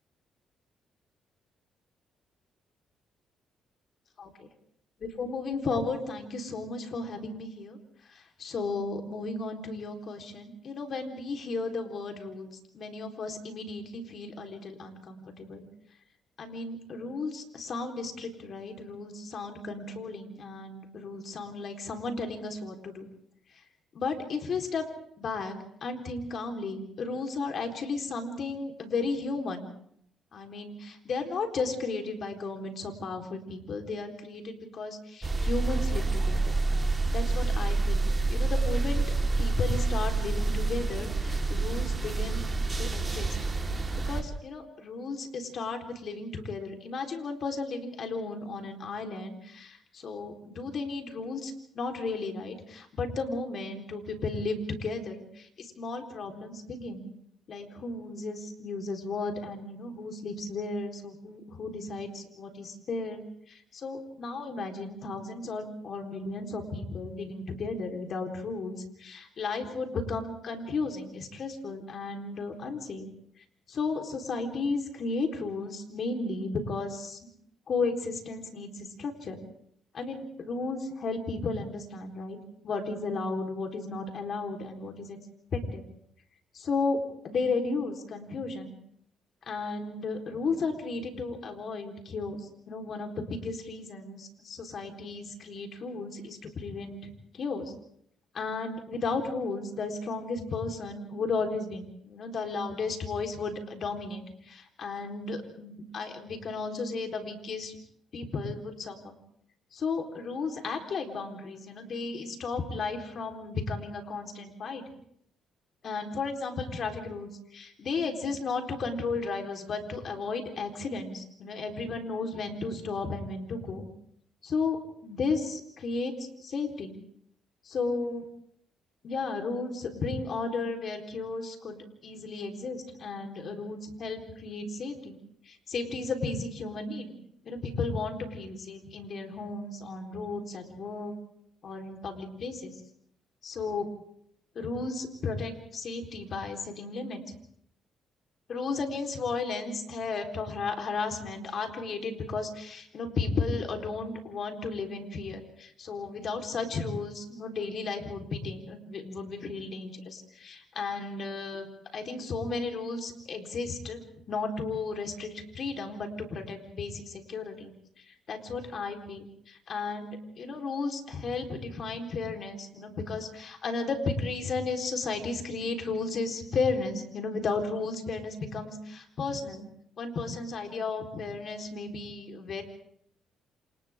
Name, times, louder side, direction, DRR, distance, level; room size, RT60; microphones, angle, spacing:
voice 1, 5.0-7.8 8.1-12.5 12.7-15.6 16.4-23.0 23.9-24.9 25.2-25.6 25.8-29.7 30.3-36.5 37.1-38.0 38.3-39.1 39.4-42.5 42.8-43.4 44.1-57.1 57.5-63.2 63.5-73.1 73.7-77.2 77.7-79.4 79.9-82.4 82.6-85.2 85.5-85.8 86.5-87.0 87.2-88.7 89.5-97.7 98.3-107.7 108.1-109.2 109.7-114.8 115.8-123.9 124.4-127.0 127.6-128.2 129.0-135.2 135.5-137.1 137.5-141.1 141.6-142.7 143.4-143.9 144.5-147.2 148.5-164.0 164.3-167.7 168.3-179.7 180.0-182.6, left 3 dB, 55° left, 4 dB, 4.2 m, -34 dB
sound 1, 35.2-44.2, right 3 dB, 25° right, 4.1 m, -28 dB
28.5 x 28.0 x 3.8 m, 0.68 s
cardioid pair, 90°, 0 cm